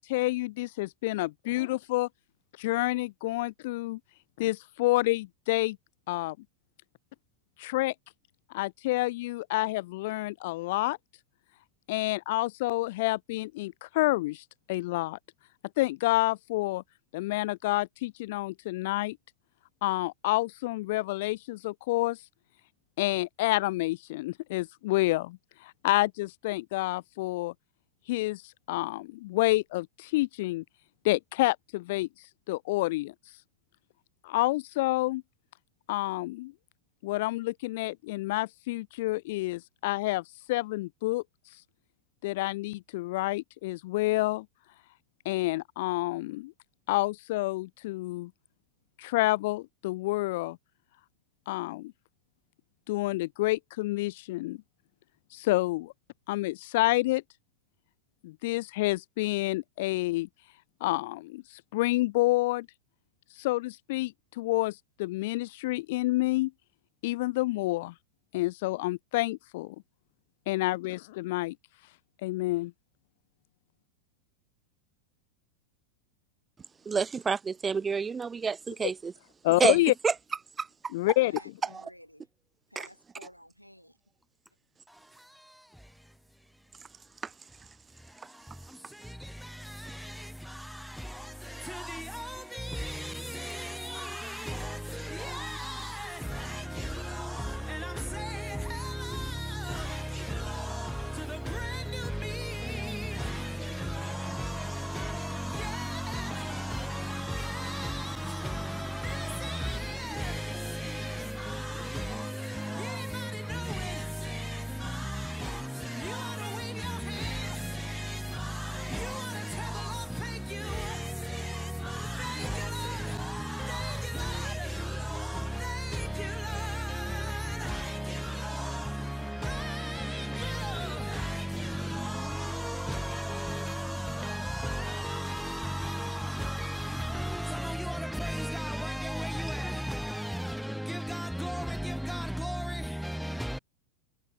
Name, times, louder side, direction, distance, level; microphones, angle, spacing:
voice 1, 0.0-2.1 2.6-4.0 4.4-5.8 6.1-6.4 7.6-7.9 8.5-11.0 11.9-15.2 15.8-16.8 17.1-19.2 19.8-22.2 23.0-25.4 25.6-27.5 28.1-28.4 28.7-30.6 31.0-32.1 32.5-33.1 34.2-35.2 35.9-36.5 37.0-41.2 42.2-44.5 45.2-46.5 46.9-48.3 49.0-50.6 51.5-51.9 52.9-54.6 55.3-55.9 56.3-57.2 58.2-60.3 60.8-61.4 61.7-62.7 63.4-66.5 67.0-67.9 68.3-69.8 70.5-71.6 72.2-72.7 79.4-79.9 80.9-81.3, left 20 dB, 50° left, 2.2 m, -28 dB
voice 2, 76.8-79.1 79.6-79.8 80.0-80.1 80.6-80.9 81.7-81.9 82.8-82.9 87.2-87.3, right 5 dB, 15° right, 2.7 m, -28 dB
voice 3, 81.3-82.3 82.7-84.0, equal, 90° left, 7.8 m, -52 dB
voice 4, 84.9-87.2 87.9-143.6, equal, ahead, 7.3 m, -35 dB
figure-of-eight pair, 90°, 0 cm